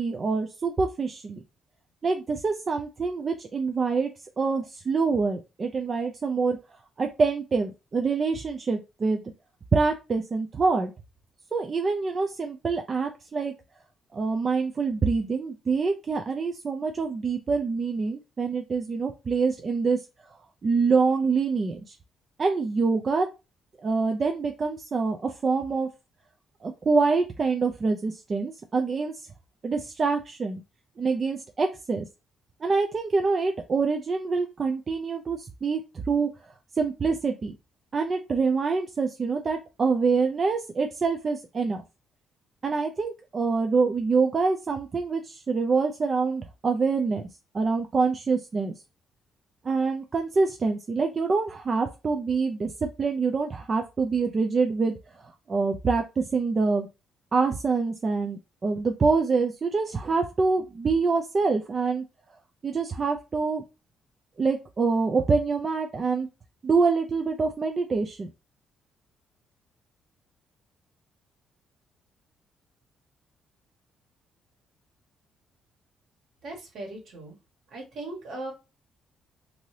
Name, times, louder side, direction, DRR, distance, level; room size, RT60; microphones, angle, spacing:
voice 1, 0.0-1.4 2.0-4.1 4.4-6.6 7.0-9.2 9.7-10.9 11.5-13.5 14.1-20.0 20.6-22.0 22.4-23.3 23.8-25.9 26.6-29.1 29.6-30.6 31.0-32.1 32.6-36.3 36.7-37.6 37.9-41.8 42.6-47.2 47.5-48.7 49.6-55.0 55.5-56.9 57.3-62.0 62.6-63.6 64.4-66.3 66.6-68.3, right 4 dB, 40° right, 4 dB, 0.4 m, -25 dB
voice 2, 76.4-77.3 77.7-78.5, right 2 dB, 65° right, 1 dB, 1.4 m, -38 dB
2.7 x 2.6 x 3.1 m, 0.28 s
cardioid pair, 90°, 0 cm